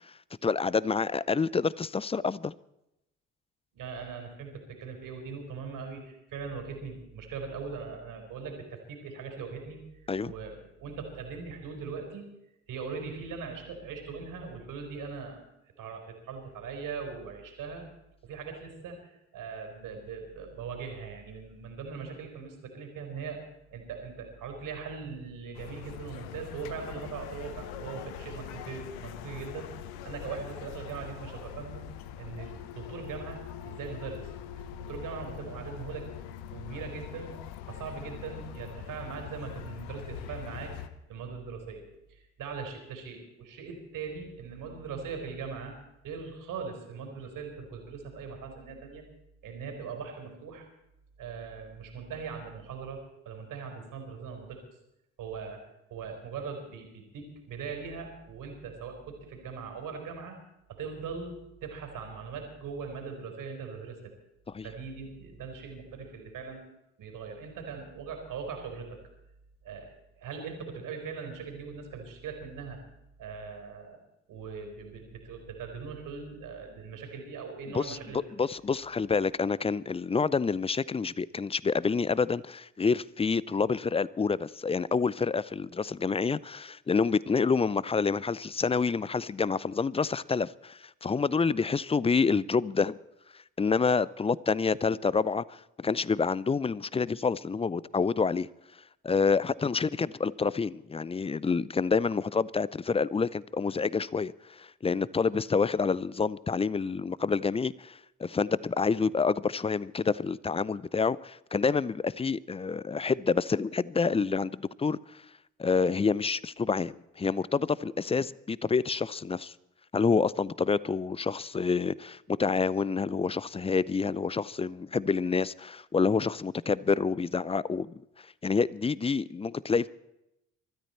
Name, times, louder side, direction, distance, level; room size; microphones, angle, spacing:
voice 1, 0.4-2.5 10.1-10.3 64.5-64.7 77.7-78.0 78.4-93.0 93.6-98.5 99.0-115.2 115.6-119.5 119.9-129.9, left 5 dB, 15° left, 0.5 m, -28 dB
voice 2, 3.7-9.8 10.2-12.3 12.7-15.4 15.8-17.9 18.2-23.4 23.7-29.7 30.0-31.9 32.2-34.3 34.6-36.1 36.5-37.4 37.7-40.7 41.1-41.8 42.1-45.8 46.0-49.0 49.4-50.7 51.2-54.6 55.2-55.6 55.9-60.4 60.7-64.1 64.6-66.6 67.0-69.0 69.6-72.8 73.2-74.0 74.3-78.2, right 5 dB, 65° right, 4.2 m, -40 dB
sound 1, 25.5-40.9, left 10 dB, 75° left, 1.0 m, -43 dB
24.0 x 13.0 x 4.4 m
hypercardioid pair, 50°, 35 cm